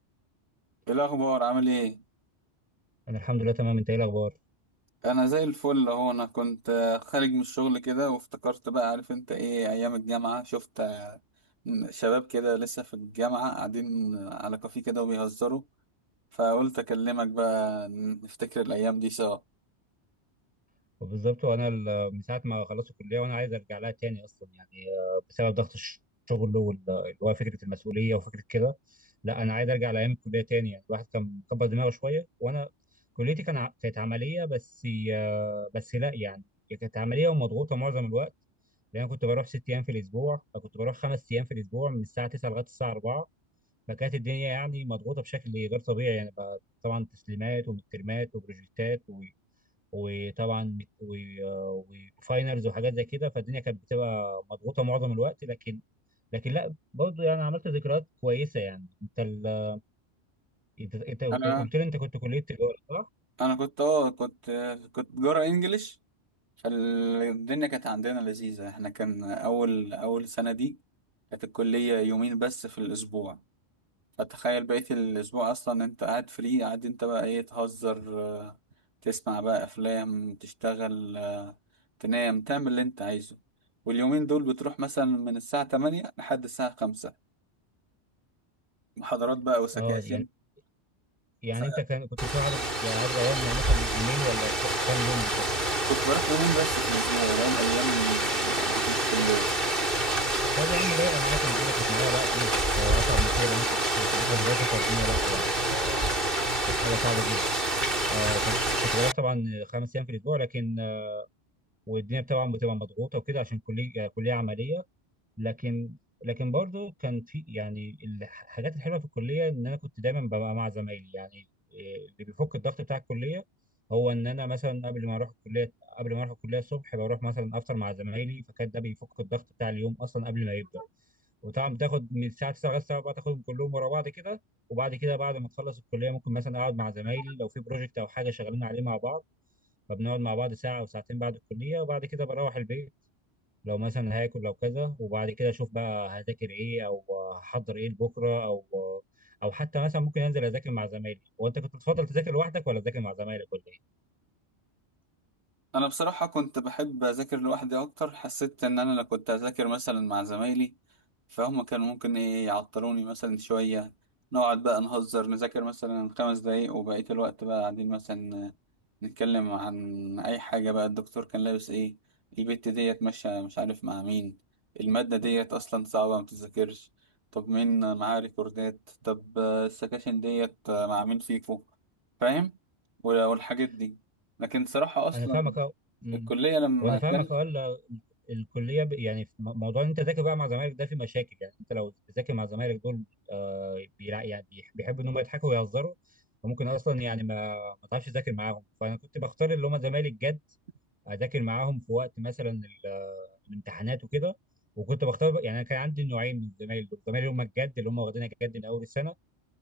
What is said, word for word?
ايه الاخبار؟ عامل ايه؟ انا الحمد لله تمام. انت ايه الاخبار؟ انا زي الفل اهو. انا كنت آه، خارج من الشغل كده وافتكرت بقى، عارف انت ايه، ايام الجامعه. شفت آه، شباب كده لسه في الجامعه قاعدين على كافيه كده وبيهزروا، فقلت اكلمك بقى نفتكر الايام دي سوا. وبالظبط وانا ال- من ساعه ما خلصت الكليه وانا عايز ارجع لها تاني اصلا يعني آه، بسبب ضغط الشغل وال- اللي هو فكره المسؤوليه وفكره كده. لا انا عايز ارجع لايام الكليه تاني. يعني الواحد كان مكبر دماغه شويه، وانا كليتي كان ع- كانت عمليه بس آه، بس لا يعني هي كانت عمليه ومضغوطه معظم الوقت، لان انا كنت بروح ست ايام في الاسبوع، فكنت بروح خمس ايام في الاسبوع من الساعه تسعة لغايه الساعه أربعة. فكانت الدنيا يعني مضغوطه بشكل غير طبيعي يعني بقى، طبعا تسليمات ومترمات وبروجكتات و... وطبعا بت- و... آه، وفاينلز وحاجات زي كده، فالدنيا كانت بتبقى مضغوطه معظم الوقت. لكن لكن لا برضه يعني عملت ذكريات كويسه. يعني انت ال... انت انت قلت انا قلت لي انت كنت كليه تجاره صح؟ انا كنت اه كنت آه، كنت جرى انجليش. فالدنيا كانت عندنا لذيذه. احنا كان اول اول سنه دي كانت الكليه يومين بس في الاسبوع. فتخيل بقية الأسبوع أصلا أنت قاعد فري، قاعد أنت بقى إيه، تهزر، آه، تسمع بقى أفلام، تشتغل، آه، تنام، تعمل اللي أنت عايزه. واليومين دول بتروح مثلا من الساعة تمانية لحد الساعة خمسة، محاضرات بقى اه وسكاشن. يعني يعني انت كان كنت بتروح عدد يعني عدد ايام، يعني مثلا يومين ولا ك- كام يوم بالظبط؟ فكنت بروح يومين بس في الأسبوع، باقي الأيام مفيش كلية. طب يا عم رايقه معاك، الدنيا كانت معايا لا مش اصعب من كده. ممكن كنت بكره دراسه، فالدنيا لا يعني كانت حاجه صعبه جدا. آه كنت كنت بروح طبعا خمس ايام في الاسبوع، لكن آه والدنيا طبعا بتبقى مضغوطه وكده عشان كليه كليه عمليه. لكن لكن برضو كان في يعني الحاجات الحلوه في الكليه ان انا كنت دايما ببقى مع زمايلي يعني. إيه اللي بيفك الضغط بتاع الكليه هو ان انا مثلا قبل ما اروح الكليه قبل ما اروح الكليه الصبح بروح مثلا افطر مع زمايلي، فكان ده بيفك الضغط بتاع اليوم اصلا قبل ما يبدا. وطبعا بتاخد من الساعه تسعة لغايه الساعه أربعة، تاخدهم كلهم ورا بعض كده. وبعد كده بعد ما تخلص الكليه ممكن مثلا اقعد مع زمايلي لو في بروجكت او حاجه شغالين عليه مع بعض، فبنقعد مع بعض ساعه او ساعتين بعد الكليه. وبعد كده بروح البيت لو مثلا هاكل لو كذا، وبعد كده اشوف بقى هذاكر ايه او هحضر ايه لبكره، او او حتى مثلا ممكن انزل اذاكر مع زمايلي. وانت كنت بتفضل تذاكر لوحدك ولا تذاكر مع زمايلك ولا ايه؟ أنا بصراحة كنت بحب أذاكر لوحدي أكتر. حسيت إن أنا لو كنت أذاكر مثلا مع زمايلي فهم كانوا ممكن إيه يعطلوني مثلا شوية. نقعد بقى نهزر، نذاكر مثلا خمس دقايق وبقية الوقت بقى قاعدين مثلا نتكلم عن أي حاجة بقى. الدكتور كان لابس إيه، البت ديت ماشية مش عارف مع مين، المادة ديت أصلا صعبة متذاكرش، طب مين معاه ريكوردات، طب آه، السكاشن ديت آه، مع مين فيكو، فاهم؟ والحاجات دي. لكن صراحة انا أصلا فاهمك اه. أمم. الكلية وانا لما فاهمك كان اه. ال- الكليه ب- يعني في م- موضوع ان انت تذاكر بقى مع زمايلك ده في مشاكل. يعني انت لو تذاكر مع زمايلك دول آه بيلع- يعني بيح- بيحبوا ان هم يضحكوا ويهزروا، فممكن اصلا يعني ما ما تعرفش تذاكر معاهم. فانا كنت بختار اللي هم زمايلي الجد، اذاكر معاهم في وقت مثلا ال- الامتحانات وكده. وكنت بختار يعني انا كان عندي نوعين من الزمايل دول: زمايلي اللي هم الجد اللي هم واخدينها جد من اول السنه،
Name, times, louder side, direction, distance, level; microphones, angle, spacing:
voice 1, 0.9-2.0 5.0-11.2 11.6-15.6 16.4-19.4 61.3-61.7 63.4-65.9 66.6-70.8 71.3-73.4 74.2-78.5 79.0-81.5 82.0-83.4 83.9-87.1 89.0-90.3 91.6-91.8 95.9-99.5 130.8-130.9 155.7-160.7 161.4-163.9 164.3-168.5 169.0-172.0 172.4-174.4 174.8-176.9 177.3-178.8 179.0-181.6 182.2-182.5 183.0-184.0 184.4-185.5 186.1-187.3, right 3 dB, 70° right, 2.7 m, -29 dB
voice 2, 3.1-4.3 21.0-26.0 26.3-32.7 33.2-36.4 36.7-38.3 38.9-40.4 40.7-43.3 43.9-49.3 49.9-55.8 56.3-59.8 60.8-63.1 89.7-90.2 91.4-95.5 100.6-103.7 104.0-106.1 106.7-107.4 108.1-108.6 108.8-111.3 111.9-114.8 115.4-121.4 121.7-123.4 123.9-130.8 131.4-134.4 134.7-139.2 139.9-142.9 143.6-153.8 185.1-185.7 186.0-186.3 186.8-188.0 188.3-195.9 196.4-200.4 201.1-204.4 204.8-209.1, equal, 5° right, 6.2 m, -31 dB
Rain, 92.2-109.1, right 1 dB, 50° right, 5.5 m, -27 dB
omnidirectional pair, 1.1 m